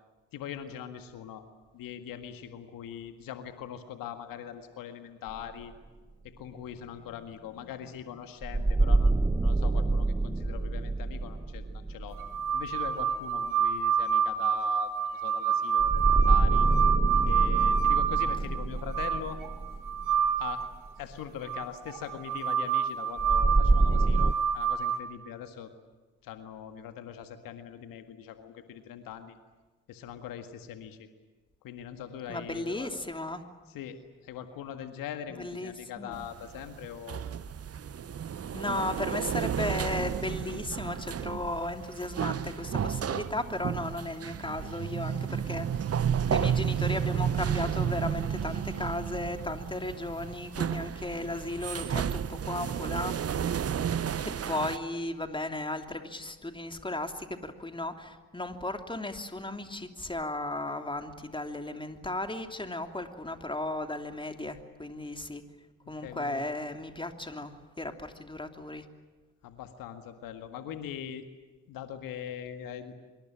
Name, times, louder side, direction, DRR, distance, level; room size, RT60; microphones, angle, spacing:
voice 1, 0.3-1.4 1.7-5.7 6.2-12.2 12.5-16.7 17.2-19.4 20.4-20.6 21.0-25.7 26.2-29.4 29.9-31.1 31.6-32.9 33.7-37.2 38.6-38.8 66.0-66.4 69.4-71.2 71.7-73.0, left 9 dB, 70° left, 8 dB, 1.9 m, -42 dB
sound 1, 5.3-5.4 8.4-13.1 15.8-20.9 23.2-24.3, right 2 dB, 10° right, 1.0 m, -26 dB
sound 2, 12.2-20.7 21.5-25.0, right 8 dB, 60° right, 2.8 m, -28 dB
voice 2, 32.3-33.4 35.3-36.2 38.5-45.7 46.3-53.1 53.4-53.6 54.2-65.4 65.9-68.9, left 2 dB, 15° left, 6 dB, 3.0 m, -35 dB
sound 3, 36.1-54.8, right 8 dB, 45° right, 1.0 m, -32 dB
25.5 x 23.0 x 8.8 m, 1.3 s
hypercardioid pair, 45°, 35 cm